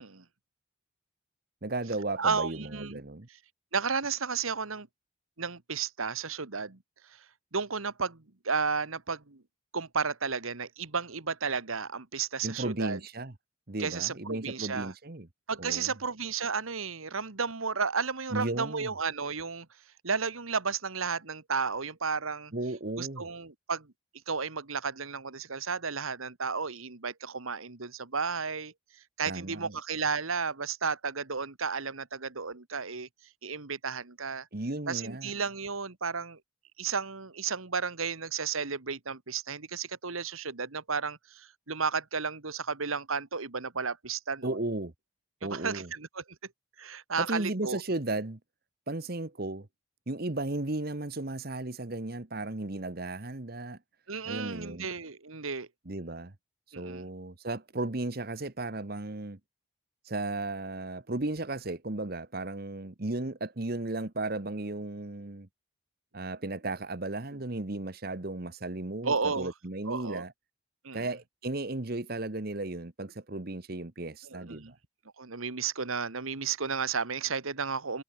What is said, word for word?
Mm. Nagagawa pa ba Um, yung mga gano'n? nakaranas na kasi ako ng ng pista sa siyudad. Dun ko napag ah, napagkumpara talaga na ibang-iba talaga ang pista sa Yung siyudad probinsya, 'di kaysa ba? sa Iba yung sa probinsya. probinsya, eh, 'Pag kasi sa oo. probinsya ano, eh, ramdam mo ra alam mo yung ramdam mo yung Yun. ano, yung lalo yung labas ng lahat ng tao, yung parang Oo. gustong 'pag ikaw ay maglakad lang ng konti sa kalsada lahat ng tao i-invite ka kumain dun sa bahay. Kahit hindi mo Tama. kakilala basta taga doon ka, alam na taga doon ka, eh, iimbitahan ka. Yun Tas nga. hindi lang yun, parang isang isang barangay yung nagse-celebrate ng pista, hindi kasi katulad sa siyudad na parang lumakad ka lang dun sa kabilang kanto iba na pala pista nun. Oo, Yung parang oo. gano'n, Pati hindi ba sa nakakalito. siyudad, pansin ko, yung iba hindi naman sumasali sa ganyan, parang hindi naghahanda, alam mo Mm, yun? hindi, hindi. 'Di ba? So, Mm. sa probinsya kasi para bang sa probinsya kasi kumbaga parang yun at yun lang para bang yung, ah, pinagkakaabalahan dun, hindi masyadong masalimuot Oo, katulad sa oo. Maynila. Kaya Mm. ini-enjoy talaga nila yun 'pag sa probinsya yung piyesta, 'di Mm. ba? Naku, nami-miss ko na nami-miss ko na nga sa'min, excited na nga ako um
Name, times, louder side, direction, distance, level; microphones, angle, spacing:
voice 1, 1.6-3.3 12.4-13.3 13.7-15.3 15.6-15.9 18.3-18.9 22.5-23.2 29.3-29.8 34.5-35.3 44.4-44.9 45.4-45.9 47.2-48.4 48.9-49.7 50.1-53.8 54.2-54.8 55.9-56.3 56.8-59.4 60.0-65.5 66.1-70.3 70.9-74.8, right 2 dB, 45° right, 1.3 m, -35 dB
voice 2, 2.2-3.0 3.7-4.9 5.4-6.8 7.1-7.2 7.5-9.4 9.7-13.0 13.8-14.9 15.5-19.7 20.0-22.5 23.0-23.9 24.3-28.7 29.2-33.1 33.4-34.5 34.9-36.4 36.8-44.6 45.4-46.2 46.8-47.8 54.1-55.7 56.7-57.0 69.0-69.5 69.9-70.2 70.8-71.1 74.3-74.7 75.2-78.0, right 5 dB, 85° right, 1.8 m, -33 dB
head